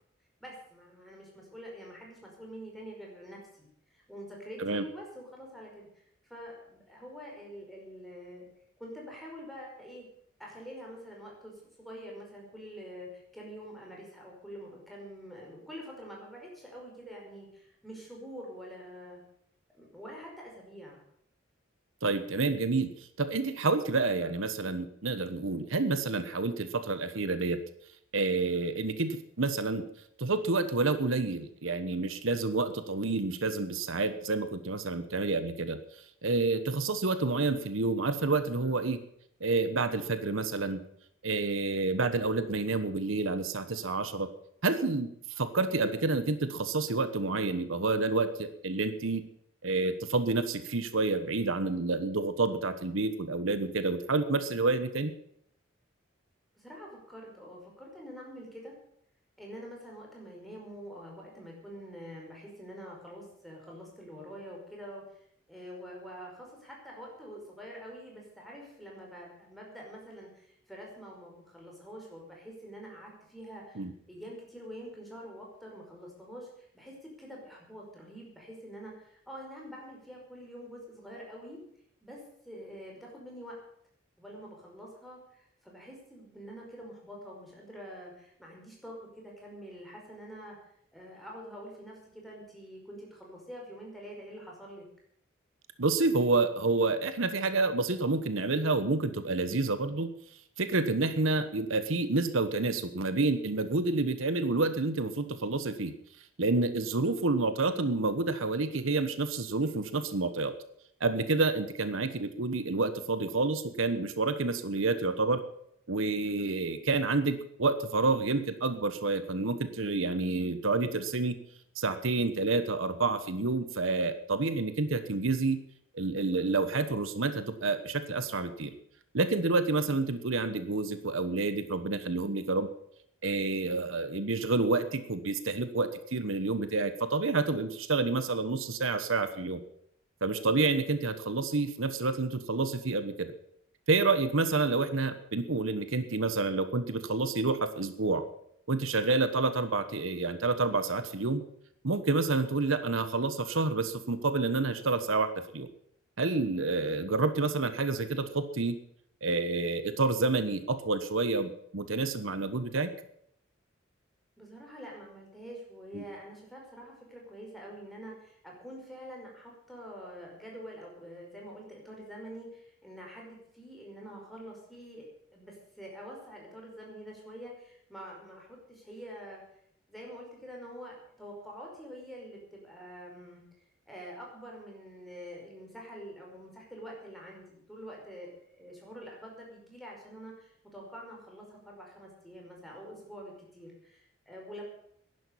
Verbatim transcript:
بس ما أنا مش مسؤولة يعني ما حدش مسؤول منّي تاني غير نَفْسي ومذاكرتي تمام. وبس وخلاص على كده. فهو ال ال كنت باحاول بقى إيه، أخلّي لها مثلًا وقت ص صغير مثلًا كل كام يوم أمارسها أو كل م كام كل فترة ما بابعدش أوي كده يعني مش شهور ولا ولا حتى أسابيع. طيب تمام جميل. طَب أنتِ حاولتِ بقى يعني مثلًا نقدر نقول، هل مثلًا حاولتِ الفترة الأخيرة ديّة آآ إنِّك أنتِ مثلًا تحُطّي وقت ولو قليل، يعني مش لازم وقت طويل، مش لازم بالساعات زي ما كنتِ مثلًا بتعملي قبل كده، آآ تخصّصي وقت معيّن في اليوم، عارفة الوقت اللي هو إيه، آآ بعد الفجر مثلًا، آآ بعد الأولاد ما يناموا بالليل على الساعة تسعة، عشرة هل فكّرتِ قبل كده إنِّك أنتِ تخصّصي وقت معيّن يبقى هو ده الوقت اللي أنتِ آآ تفضّي نَفْسِك فيه شوية بعيد عن ال الضغوطات بتاعة البيت والأولاد وكده، وتحاولي تمارسي الهواية دي تاني؟ بصراحة فكّرت آه، فكّرت إن أنا أعمل كده، إن أنا مثلًا وقت ما يناموا أو وقت ما يكون باحس إن أنا خلاص خلّصت اللي ورايا وكده آآ و وأخصّص حتى وقت صغير أوي، بس عارف لمّا بابقى بابدأ مثلًا في رسمة وما باخلّصهاش وباحس إن أنا قعدت فيها إمم. أيام كتير ويمكن شهر وأكتر ما خلّصتهاش، باحس بكده بإحباط رهيب، باحس إن أنا آه أي نعم باعمل فيها كل يوم جزء صغير أوي، بس آآ بتاخد منّي وقت عقبال لمّا باخلّصها، فباحس بإن أنا كده مُحبطة ومش قادرة ما عنديش طاقة كده أكمّل، حاسة إن أنا آآ أقعد أقول في نفسي كده أنتِ كنتِ تخلّصيها في يومين تلاتة إيه اللي حصل لِك؟ بُصّي، هو هو إحنا في حاجة بسيطة ممكن نعملها وممكن تبقى لذيذة برضه، فكرة إن إحنا يبقى في نسبة وتناسب ما بين المجهود اللي بيتعمل والوقت اللي أنتِ المفروض تخلّصي فيه، لإن الظروف والمعطيات الموجودة حواليكِ هي مش نفس الظروف ومش نفس المعطيات. قبل كده أنتِ كان معاكِ بتقولي الوقت فاضي خالص وكان مش وراكِ مسؤوليات يُعتبر، وكان عندِك وقت فراغ يمكن أكبر شوية، كان ممكن ت يعني تقعدي ترسمي ساعتين، تلاتة، أربعة في اليوم، فطبيعي إنِّك أنتِ هتنجزي ال ال اللوحات والرسومات هتبقى بشكل أسرع بكتير. لكن دلوقتي مثلًا أنتِ بتقولي عندِك جوزِك وأولادِك ربنا يخلّيهم لِك يا رب، آآ بيشغلوا وقتِك وبيستهلكوا وقت كتير من اليوم بتاعِك، فطبيعي هتبقي بتشتغلي مثلًا نُص ساعة، ساعة في اليوم، فمش طبيعي إنِّك أنتِ هتخلّصي في نفس الوقت اللي أنتِ بتخلّصي فيه قبل كده. فإيه رأيِك مثلًا لو إحنا بنقول إنِّك أنتِ مثلًا لو كنتِ بتخلّصي لوحة في أسبوع وأنتِ شغّالة تلات، أربع ت يعني تلات، أربع ساعات في اليوم، ممكن مثلًا تقولي لأ أنا هاخلّصها في شهر بس في مقابل إن أنا هاشتغل ساعة واحدة في اليوم. هل آآ جرّبتِ مثلًا حاجة زي كده تحطّي آآ إطار زمني أطول شوية متناسب مع المجهود بتاعِك؟ بصراحة لأ، ما عملتهاش، وهي إمم. أنا شايفاها بصراحة فكرة كويسة أوي، إن أنا أكون فعلًا حاطة جدول أو زي ما قُلت إطار زمني، إن أحدد فيه إن أنا هاخلّص فيه، بس أوسّع الإطار الزمني ده شوية، ما ما أحطش هي زي ما قُلت كده إن هو توقعاتي هي اللي بتبقى آمم، آآ، أكبر من آه، المساحة ال أو مساحة الوقت اللي عندي، طول الوقت آآ، شعور الإحباط ده بييجي لي عشان أنا متوقعة إن أنا هاخلّصها في أربع، خمس أيام مثلًا أو أسبوع بالكتير. آآ ولم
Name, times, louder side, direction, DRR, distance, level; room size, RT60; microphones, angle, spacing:
voice 1, 0.4-5.9 6.2-8.5 8.8-10.0 10.4-19.2 19.7-21.0 56.6-58.7 59.4-65.0 65.5-81.6 82.0-83.6 84.2-90.5 90.9-94.8 164.4-175.1 175.3-179.4 179.9-183.4 183.9-188.3 188.6-194.6, equal, ahead, -2 dB, 5.1 m, -46 dB
voice 2, 22.0-22.9 23.2-27.6 28.1-29.8 30.2-35.8 36.2-39.0 39.4-40.8 41.2-44.3 44.6-45.1 45.4-49.2 49.6-55.1 73.8-73.9 95.8-100.1 100.6-105.9 106.4-110.5 111.0-115.4 115.9-121.4 121.7-125.6 125.9-128.7 129.1-132.7 133.2-139.6 140.2-143.3 143.9-148.2 148.7-151.4 151.8-155.7 156.2-158.8 159.2-162.9 165.9-166.0, right 3 dB, 85° right, 11 dB, 1.2 m, -29 dB
11.0 x 11.0 x 8.6 m, 0.70 s
head